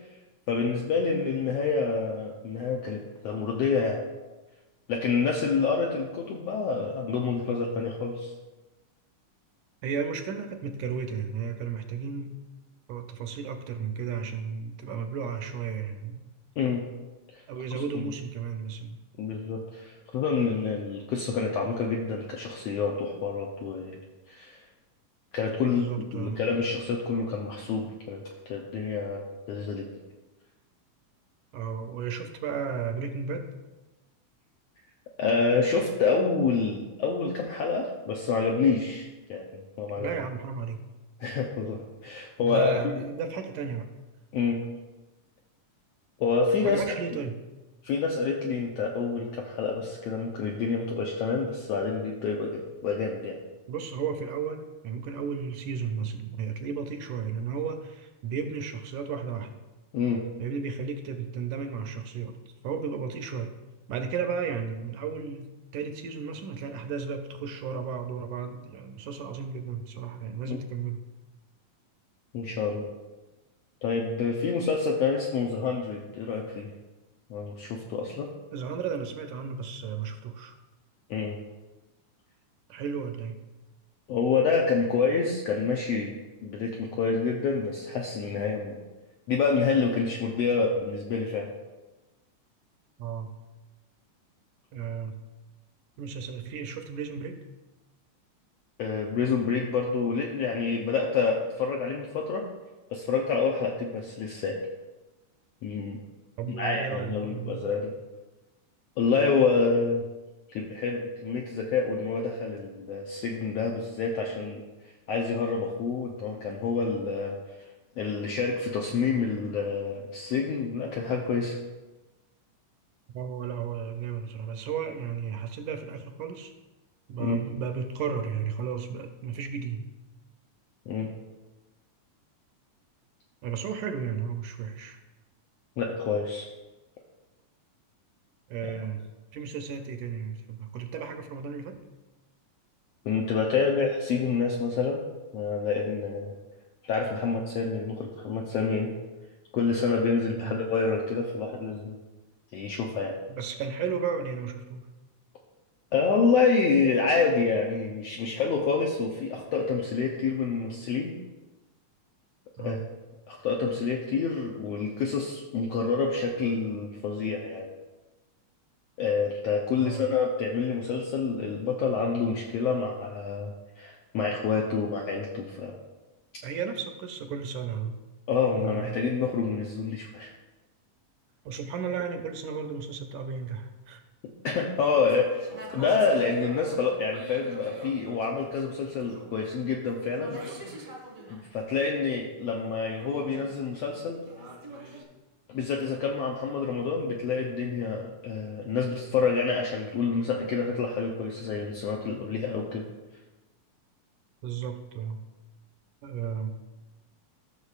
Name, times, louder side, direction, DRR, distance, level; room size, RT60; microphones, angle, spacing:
voice 1, 0.5-4.0 4.9-8.3 16.6-16.8 17.7-18.0 19.2-24.0 24.3-24.6 25.3-25.9 26.1-28.2 28.5-29.9 35.2-40.1 41.2-42.7 44.3-44.6 46.2-46.8 47.8-53.4 59.9-60.2 70.5-70.6 72.3-72.9 73.8-76.7 77.3-78.3 81.1-81.4 84.1-86.2 86.4-88.8 89.3-91.5 98.8-102.5 102.9-104.6 105.6-106.0 106.6-107.9 109.0-110.0 110.5-114.6 115.1-117.3 118.0-121.6 127.2-127.4 130.9-131.1 135.8-136.4 143.0-145.0 145.3-146.3 146.8-148.9 149.5-152.0 152.5-153.1 155.9-161.1 162.6-162.8 163.3-167.7 169.0-175.8 178.3-180.3 184.4-190.7 191.3-194.2 195.5-202.8, left 5 dB, 80° left, 0 dB, 1.5 m, -28 dB
voice 2, 9.8-12.4 12.9-16.3 17.5-19.0 25.6-26.4 31.5-33.6 40.0-40.8 42.4-43.9 46.6-47.4 53.7-59.5 60.4-63.6 63.9-71.0 78.5-80.5 82.7-83.4 93.0-93.3 94.7-95.2 96.0-97.4 106.4-107.8 123.1-126.5 127.1-129.9 133.4-135.0 138.5-139.0 139.3-141.8 150.3-150.6 153.3-154.9 162.6-162.9 169.8-170.1 176.4-178.0 178.5-179.1 181.5-184.0 204.4-205.2 206.0-206.6, right 6 dB, 80° right, 6 dB, 1.9 m, -34 dB
sound 1, 184.9-191.4 192.9-195.0, right 1 dB, 45° right, 1.1 m, -44 dB
13.5 x 6.4 x 2.4 m, 1.1 s
omnidirectional pair, 3.6 m